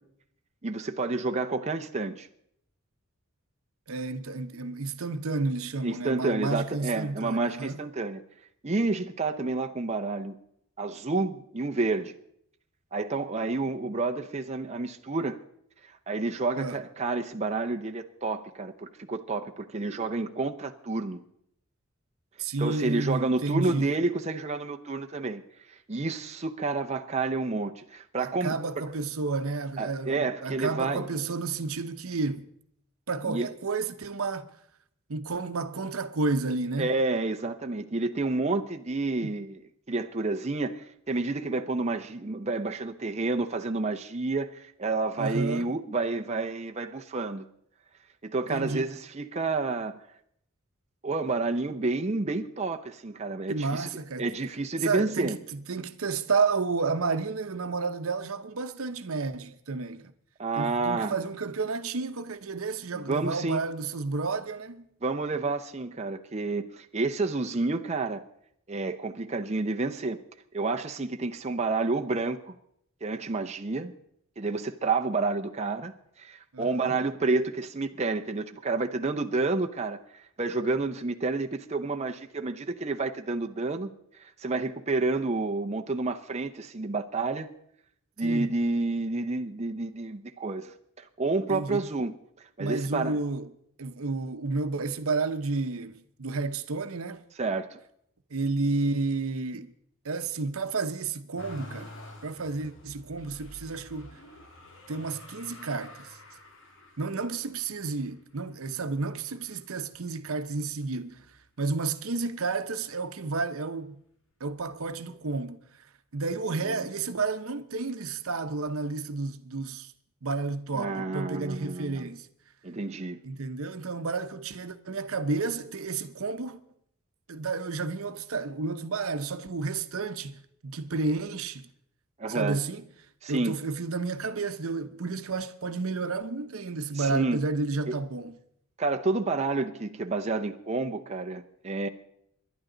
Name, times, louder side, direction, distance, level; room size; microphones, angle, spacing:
voice 1, 0.6-2.3 5.8-8.2 8.6-10.4 10.8-12.2 12.9-15.4 15.8-21.2 22.6-25.4 25.7-28.5 29.8-31.1 33.3-33.5 36.8-39.6 39.9-47.4 48.2-50.0 51.0-53.9 54.2-55.4 60.4-61.2 63.0-63.6 65.0-68.2 68.7-70.2 70.5-72.5 73.0-73.9 74.4-80.0 80.4-83.9 84.2-87.5 88.2-92.1 92.6-93.2 97.4-97.8 116.6-116.9 120.7-122.1 122.6-123.2 132.2-132.6 133.2-133.6 136.9-137.4 137.9-138.0 138.8-141.9, right 3 dB, 30° right, 0.7 m, -29 dB
voice 2, 3.9-7.8 16.6-16.8 22.4-23.9 28.2-32.4 33.1-34.5 35.1-36.9 39.2-39.3 45.2-45.7 48.5-48.8 53.5-54.3 54.8-60.1 60.6-64.8 76.5-77.0 88.2-88.6 91.5-91.9 92.6-93.5 93.8-97.2 98.3-99.7 100.0-101.9 102.2-104.2 104.9-106.2 107.0-111.2 111.6-114.0 114.4-115.6 116.1-119.9 120.2-122.3 123.2-126.6 127.3-131.7 132.3-132.8 133.3-138.4, right 3 dB, 80° right, 0.8 m, -31 dB
Motor vehicle (road), 101.4-110.5 111.1-111.9 112.2-113.3 114.3-114.4, left 2 dB, 60° left, 2.3 m, -50 dB
26.0 x 11.5 x 3.9 m
head